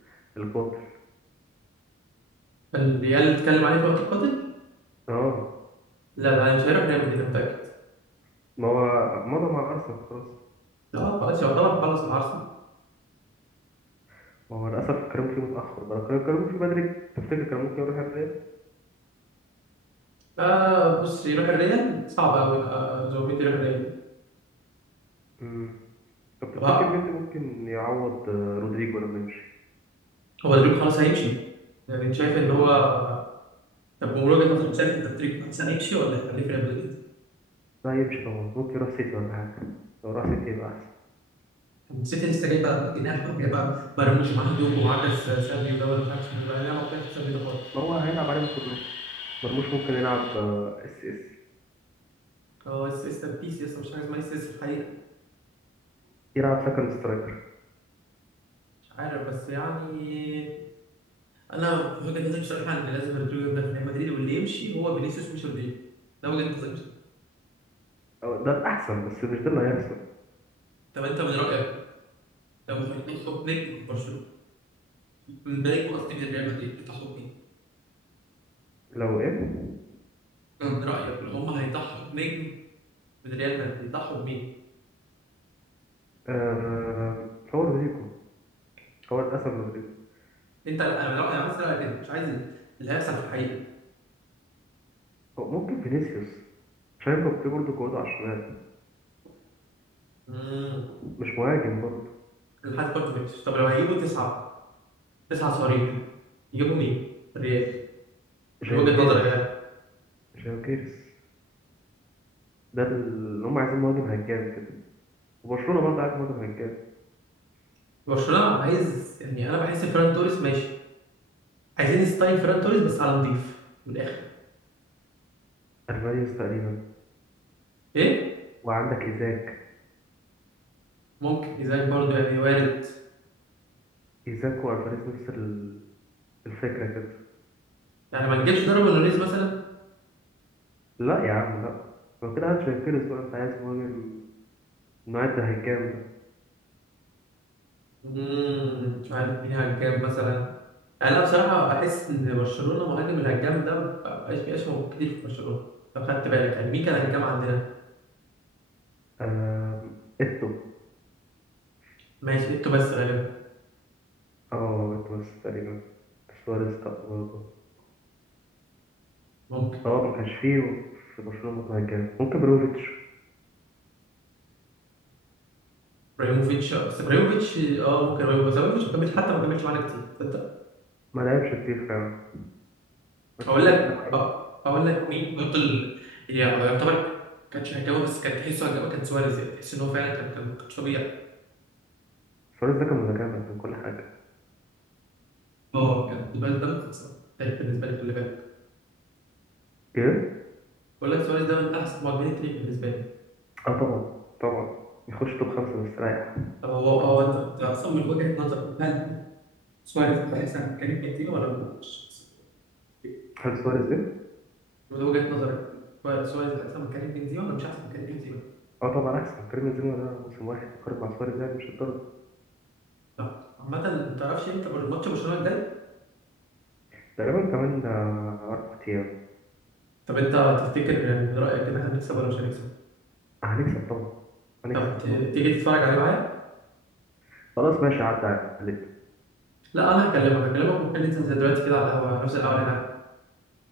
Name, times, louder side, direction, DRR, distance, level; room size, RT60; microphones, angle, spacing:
voice 1, 0.4-0.8 5.1-5.4 8.6-10.2 14.1-14.2 14.5-16.9 17.2-18.3 25.4-25.8 26.8-29.4 32.4-32.7 37.8-39.7 40.0-40.8 47.7-48.8 49.4-51.2 56.3-57.4 68.2-69.9 78.9-79.8 86.3-87.9 89.1-89.8 95.4-96.3 97.0-98.4 101.0-102.0 108.6-109.2 110.3-110.9 112.7-114.6 115.4-116.7 125.9-126.8 128.6-129.5 134.3-135.8 136.5-137.0 138.4-138.5 139.0-139.1 141.0-141.7 142.2-144.2 145.1-146.0 159.2-159.9 160.2-160.5 164.5-165.8 166.5-167.2 169.8-172.9 181.1-182.4 183.4-184.2 192.6-193.9 199.9-200.2 203.6-204.0 204.4-204.7 205.1-206.5 213.4-214.0 218.8-221.9 226.9-229.1 233.4-234.1 234.6-234.8 235.1-235.2 237.3-238.7, equal, 5° right, -1 dB, 0.4 m, -27 dB
voice 2, 2.7-4.3 6.2-7.5 10.9-12.4 20.4-23.9 26.6-26.8 30.4-31.3 31.9-33.2 34.0-36.9 41.9-47.6 52.6-54.8 59.0-60.5 61.5-65.7 66.2-66.8 70.9-71.6 72.7-74.2 75.4-77.2 80.6-82.5 83.2-84.4 90.6-92.4 92.8-93.6 100.3-100.8 102.6-104.3 105.3-106.0 106.5-107.0 107.3-107.8 108.7-109.4 118.1-120.7 121.8-123.5 123.9-124.2 127.9-128.2 131.2-132.7 138.1-139.5 148.0-150.4 151.0-155.6 155.9-157.6 162.2-163.2 169.5-169.8 176.2-180.4 183.5-183.8 184.1-184.3 184.6-187.0 187.5-191.0 195.7-197.1 197.4-198.3 201.0-203.0 206.6-209.1 209.9-212.0 214.9-215.6 216.0-218.4 223.2-223.3 223.6-225.6 230.1-232.6 234.7-236.2 239.7-242.8, right 2 dB, 85° right, -1 dB, 0.7 m, -24 dB
sound 1, 44.2-50.4, left 5 dB, 90° left, 0.4 m, -40 dB
3.6 x 2.2 x 3.1 m, 0.95 s
head